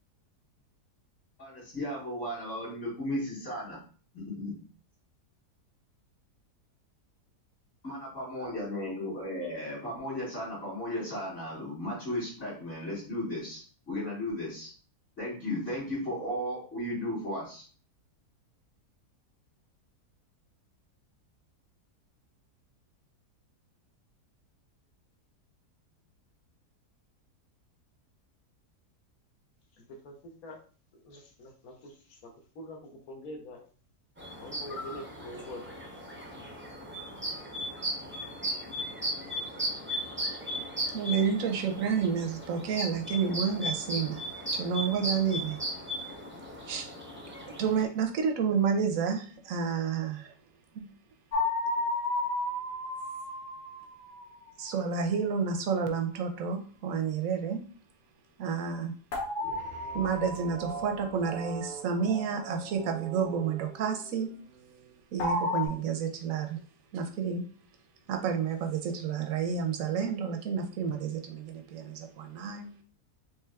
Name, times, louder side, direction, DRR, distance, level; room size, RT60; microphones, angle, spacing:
voice 1, 1.4-3.8 4.1-4.5 7.8-13.6 13.9-14.7 15.2-17.6, left 1 dB, 40° left, -9 dB, 2.1 m, -35 dB
voice 2, 30.9-32.3 32.5-33.6 34.4-35.8, left 1 dB, 65° left, 2 dB, 1.3 m, -43 dB
sound 1, 34.2-47.8, equal, 20° right, 0.3 m, -37 dB
voice 3, 40.9-44.2 44.5-45.6 46.7-46.9 47.5-50.3 50.8-50.9 54.6-57.6 58.4-58.9 59.9-64.3 65.1-66.6 66.9-67.4 68.1-72.7, right 6 dB, 70° right, 4 dB, 0.9 m, -30 dB
sound 2, 51.3-54.3 59.1-61.3 65.2-65.7, left 2 dB, 80° left, 1.6 m, -32 dB
sound 3, 59.4-65.0, right 5 dB, 90° right, 0.4 m, -44 dB
4.5 x 3.1 x 2.3 m, 0.41 s
omnidirectional pair, 1.7 m